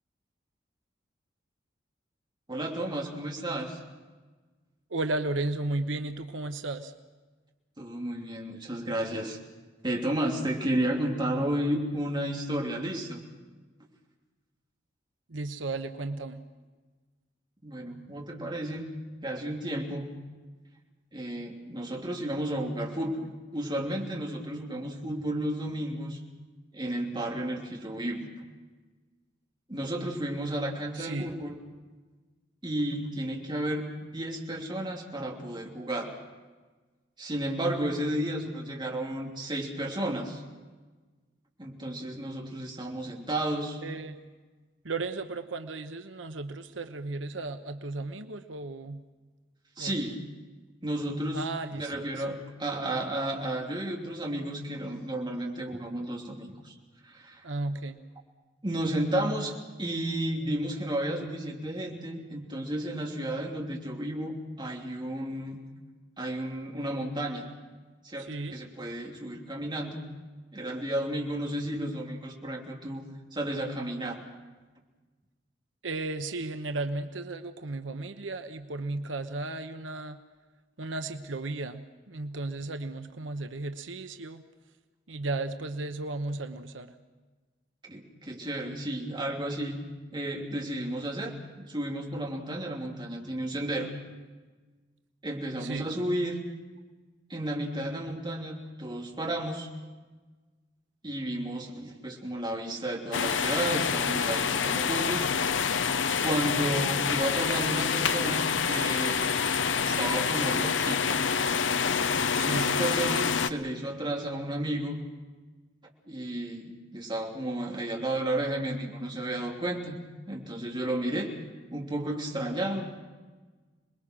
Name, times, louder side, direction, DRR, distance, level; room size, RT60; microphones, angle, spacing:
voice 1, 2.5-3.8 7.8-9.4 9.8-13.2 17.6-18.8 19.2-20.1 21.1-26.2 26.7-28.3 29.7-31.6 32.6-33.8 34.1-36.1 37.2-40.4 41.6-43.8 49.8-50.2 50.8-51.4 51.7-56.7 57.0-57.4 58.6-65.6 66.2-67.4 68.0-70.0 70.5-73.0 73.3-74.2 87.8-89.8 90.1-93.9 95.2-96.4 97.3-99.7 101.0-105.3 106.2-109.3 109.7-111.2 112.5-115.0 116.1-119.9 120.3-121.3 121.7-122.9, right 1 dB, 25° right, -1 dB, 3.1 m, -32 dB
voice 2, 4.9-6.9 15.3-16.4 31.0-31.4 43.8-44.2 44.8-49.0 49.8-50.1 51.3-52.2 57.4-58.0 68.2-68.6 75.8-80.2 80.8-84.4 85.1-86.9 95.6-95.8 112.3-112.8, right 2 dB, 90° right, 8 dB, 1.0 m, -34 dB
Engine mechanical, 103.1-113.5, left 6 dB, 80° left, 0.8 m, -27 dB
27.5 x 21.0 x 6.2 m, 1.3 s
head